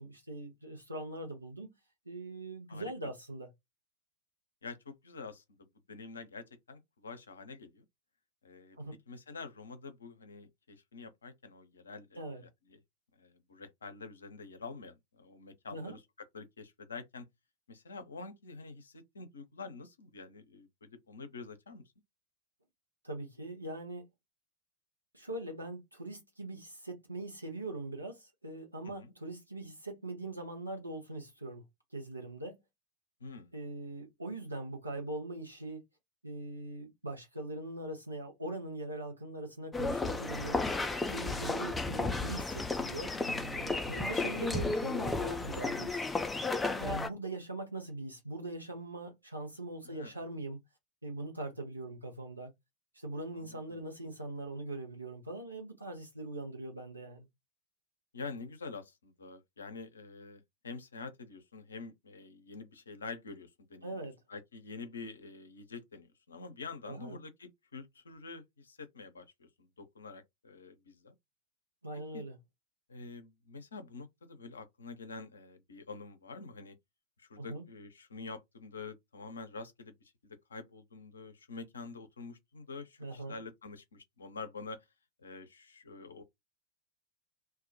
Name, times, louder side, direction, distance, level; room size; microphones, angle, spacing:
voice 1, 0.0-1.7 2.1-3.5 8.8-9.0 12.2-12.4 15.7-16.0 23.0-24.1 25.1-31.6 31.9-32.6 33.5-35.8 36.2-40.6 41.1-46.0 46.8-50.6 51.0-52.5 52.9-57.3 63.8-64.2 66.8-67.2 71.8-72.4 77.4-77.6 83.0-83.4, right 2 dB, 85° right, 0.6 m, -41 dB
voice 2, 4.6-7.9 8.4-8.8 9.1-12.8 13.2-16.0 16.3-17.3 17.7-21.8 28.8-29.1 33.2-33.5 44.3-44.7 49.8-50.1 53.3-53.8 58.1-64.0 64.3-71.1 71.9-72.2 72.9-76.8 77.2-79.9 80.3-84.9 85.2-86.2, left 4 dB, 70° left, 0.5 m, -47 dB
sound 1, 39.7-47.1, left 3 dB, 10° left, 0.3 m, -33 dB
2.2 x 2.1 x 2.7 m
figure-of-eight pair, 90°, 0 cm